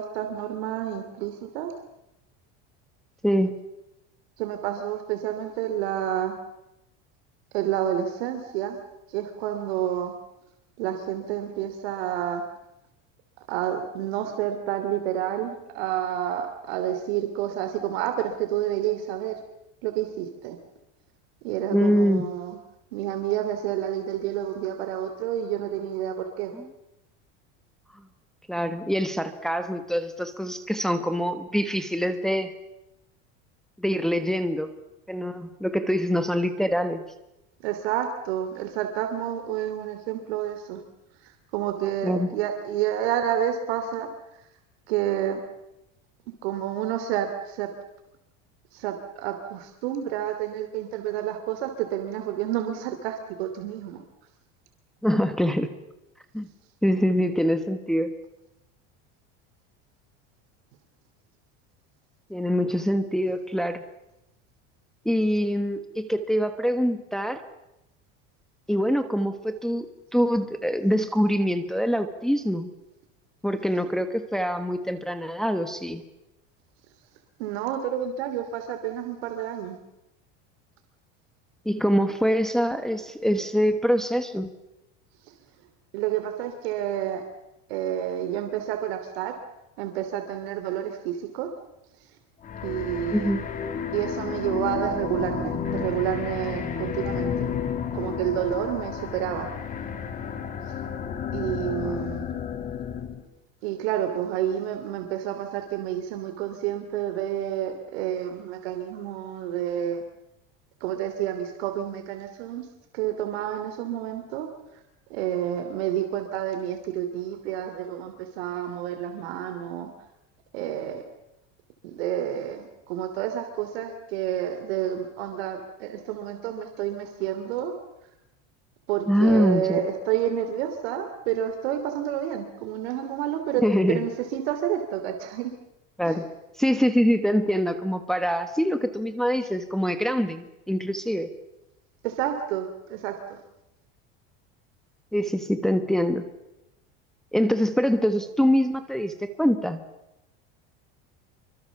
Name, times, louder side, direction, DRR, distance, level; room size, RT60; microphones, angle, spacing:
voice 1, 0.0-1.7 4.4-6.4 7.5-8.8 9.1-10.1 10.8-12.4 13.5-19.4 19.8-20.6 21.4-22.6 22.9-26.5 37.6-40.8 41.2-44.1 44.9-45.4 46.4-47.7 48.7-54.0 77.4-79.8 85.3-85.4 85.9-87.2 87.7-89.3 89.8-91.5 92.0-92.1 92.6-93.3 93.9-97.5 97.9-99.5 100.7-100.8 101.3-102.2 103.6-110.0 110.8-112.7 112.9-114.5 115.1-119.9 120.5-121.0 121.8-127.7 128.9-133.6 133.9-135.5 136.0-136.2 142.0-143.4, right 11 dB, 80° right, 6 dB, 2.8 m, -29 dB
voice 2, 21.7-22.3 26.5-26.6 28.5-32.5 33.8-34.7 35.1-37.0 42.0-42.3 55.0-55.7 56.3-56.5 56.8-58.1 62.3-63.8 65.0-67.4 68.7-69.9 70.1-72.7 73.4-76.0 81.6-84.5 93.1-93.4 101.8-102.0 129.1-129.8 133.6-134.0 136.0-136.3 136.6-141.3 145.1-146.2 147.3-149.8, equal, ahead, 8 dB, 1.2 m, -24 dB
sound 1, 92.4-103.2, left 7 dB, 25° left, 2.3 m, -32 dB
26.5 x 24.5 x 7.1 m, 0.88 s
cardioid pair, 160°, 31 cm